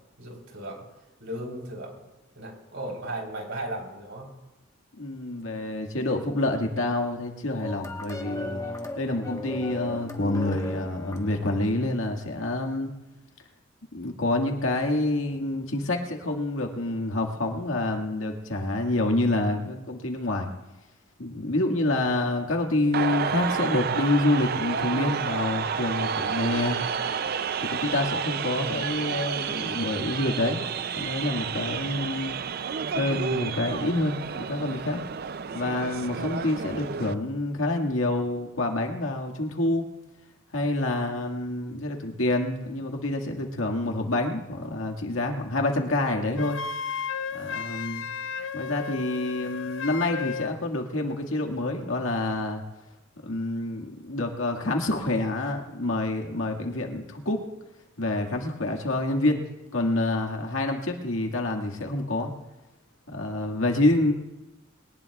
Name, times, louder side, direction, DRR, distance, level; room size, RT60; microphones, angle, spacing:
voice 1, 0.2-0.9 1.2-2.0 2.4-4.3 28.6-28.8, right 1 dB, 70° right, 0 dB, 3.9 m, -36 dB
voice 2, 5.0-8.6 9.0-12.9 13.9-20.5 21.2-26.8 27.1-27.3 27.7-30.6 30.9-32.4 33.0-35.0 35.5-39.8 40.5-46.6 47.3-48.1 48.5-52.6 53.2-57.4 58.0-59.4 59.7-62.3 63.1-64.1, left 2 dB, 85° left, 2 dB, 2.0 m, -27 dB
sound 1, 7.6-12.0, left 2 dB, 15° left, 1.3 m, -36 dB
sound 2, 22.9-37.1, right 6 dB, 50° right, 0.4 m, -30 dB
Wind instrument woodwind instrument, 46.4-50.6, left 6 dB, 65° left, 0.5 m, -34 dB
22.0 x 19.5 x 2.4 m, 1.0 s
head